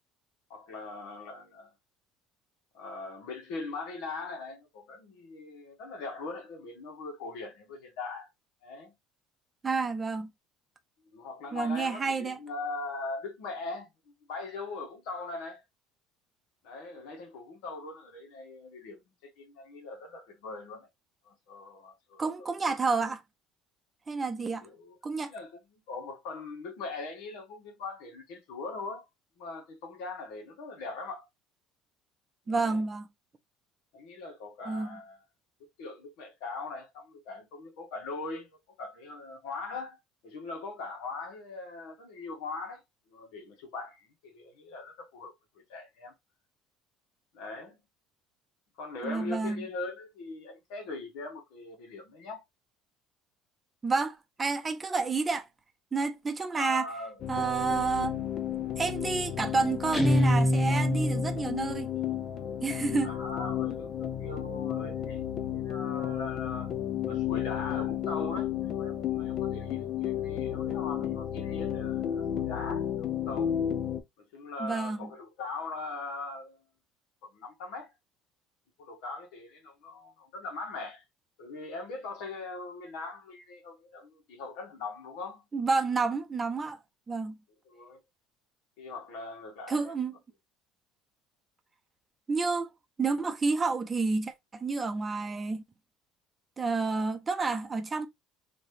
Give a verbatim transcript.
hoặc là là, là à, bên thuyền Marina này, này nó có rất rất là đẹp luôn đấy, cái bến nó vừa cổ điển vừa hiện đại đấy. À vâng. Hoặc là vâng, nghe hay đấy. Đức Mẹ bãi dâu ở Vũng Tàu này này, đấy ở ngay thành phố Vũng Tàu luôn, ở đây này địa điểm check in anh nghĩ là rất là tuyệt vời luôn đấy. So, so, so, cũng so. Cũng nhà thờ ạ? À? Hay là gì ạ? Cũng nhà cũng có một phần Đức Mẹ anh nghĩ là cũng liên quan đến Thiên Chúa thôi, nhưng mà cái không gian ở đấy nó rất là đẹp lắm ạ. Vâng vâng. Anh nghĩ là có cả ừ. bức tượng Đức Mẹ Cao này, xong rồi cả không có cả đôi, có cả cái hóa nữa. Nói chung là có cả hóa, rất là nhiều hóa đấy, để mà chụp ảnh thì anh nghĩ là rất là phù hợp với tuổi trẻ em. Đấy. Còn nếu em yêu thiên nhiên hơn thì anh sẽ gửi cho em một cái địa điểm nữa nhé. Vâng, anh, anh cứ gợi ý đấy ạ. Nói, nói chung là uh, em đi cả tuần cơ nên là sẽ đi được rất nhiều nơi. Ở suối đá ở Vũng Tàu đấy. Em có thể đi được cái đối hòa mình vào thiên nhiên ở suối đá ở Vũng Tàu. Nói chung là vâng. Có cái độ cao là khoảng năm trăm mét. Có độ cao như thế nên nó, nó, nó rất là mát mẻ. Bởi vì em biết vào miền Nam mình thì hầu như là khí hậu rất là nóng đúng không? Vâng, nóng, nóng ạ. Vâng. Thì hoặc là ngược lại. Thử... Như nếu mà khí hậu thì như ở ngoài uh, tức là ở trong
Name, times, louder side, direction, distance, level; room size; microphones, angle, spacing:
voice 1, 0.5-1.7 2.7-8.3 8.6-8.9 11.1-15.6 16.6-20.9 21.2-22.7 24.4-25.0 25.3-29.1 29.4-31.3 32.5-32.9 33.9-35.2 35.8-40.0 40.2-42.8 43.1-45.3 45.7-46.1 47.3-47.8 48.8-52.4 56.5-57.2 63.0-66.7 67.0-73.6 74.2-76.6 77.2-77.9 78.8-81.1 81.4-85.4 87.6-88.0 88.8-89.9, left 3 dB, 80° left, 1.5 m, -41 dB
voice 2, 9.6-10.3 11.5-12.4 22.2-23.2 24.1-24.7 25.0-25.3 32.5-33.0 34.7-35.0 49.0-49.7 53.8-55.5 55.9-56.8 57.3-58.1 58.8-61.9 62.6-63.1 74.6-75.1 85.5-86.8 87.1-87.4 89.7-90.1 92.3-92.7 93.0-95.6 96.6-98.1, right 4 dB, 20° right, 0.5 m, -29 dB
Do Robots Get Bored, 57.2-74.0, left 10 dB, 50° left, 0.5 m, -32 dB
Guitar, 59.9-61.6, equal, 10° left, 0.8 m, -25 dB
3.3 x 2.9 x 2.7 m
cardioid pair, 120°, 0 cm